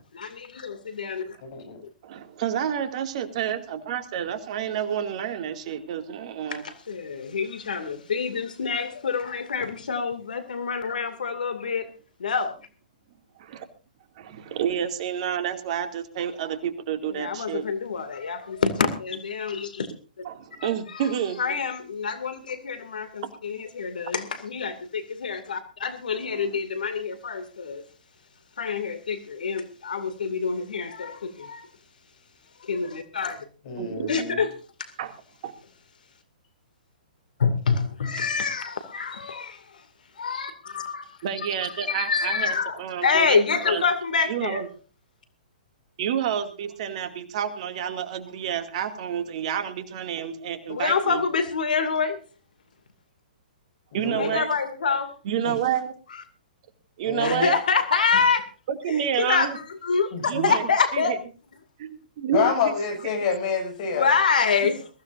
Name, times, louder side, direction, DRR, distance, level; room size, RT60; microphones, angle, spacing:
voice 1, 0.1-1.4 6.5-11.9 12.2-12.5 17.0-19.9 20.6-21.1 21.4-27.8 28.6-31.7 32.6-33.4 34.1-34.5 37.4-39.8 40.2-41.1 41.6-44.6 50.7-52.2 54.2-55.1 56.1-56.2 57.2-58.5 58.9-61.1 63.9-64.9, left 5 dB, 70° left, 9 dB, 2.4 m, -26 dB
voice 2, 1.4-1.8 33.6-34.4 53.9-54.4 55.4-55.6 57.0-57.5 60.1-60.5 62.3-64.1, left 6 dB, 50° left, 6 dB, 6.4 m, -28 dB
voice 3, 2.0-6.6 13.4-13.7 14.2-17.7 20.2-21.6 23.2-23.3 26.3-26.4 33.8-34.1 35.0-35.1 35.4-35.5 41.2-43.8 44.3-44.7 46.0-51.3 53.9-54.5 55.2-55.9 57.0-57.5 58.8-59.6 60.2-60.7 60.9-61.2 61.8-62.7, right 9 dB, 50° right, 8 dB, 2.4 m, -29 dB
22.0 x 16.0 x 2.6 m, 0.36 s
figure-of-eight pair, 120°, 5 cm